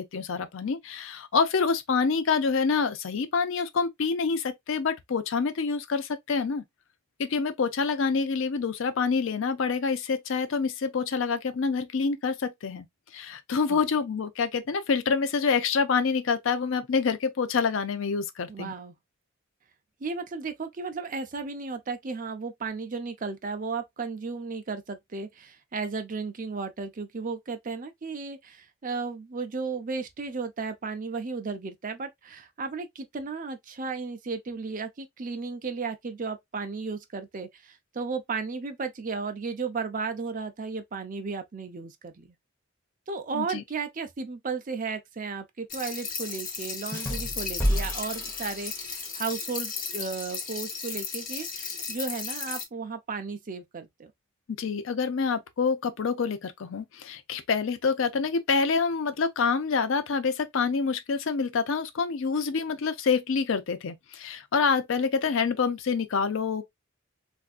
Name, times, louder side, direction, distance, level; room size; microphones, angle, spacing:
voice 1, 0.0-6.6 7.2-12.9 13.1-18.7 43.3-43.6 54.5-66.6, left 5 dB, 60° left, 0.5 m, -27 dB
voice 2, 18.5-18.9 20.0-42.3 43.1-54.1, right 4 dB, 40° right, 0.5 m, -34 dB
sound 1, 45.7-52.6, left 5 dB, 40° left, 0.8 m, -35 dB
sound 2, 46.9-49.1, equal, 10° left, 0.9 m, -30 dB
3.3 x 2.6 x 2.3 m
head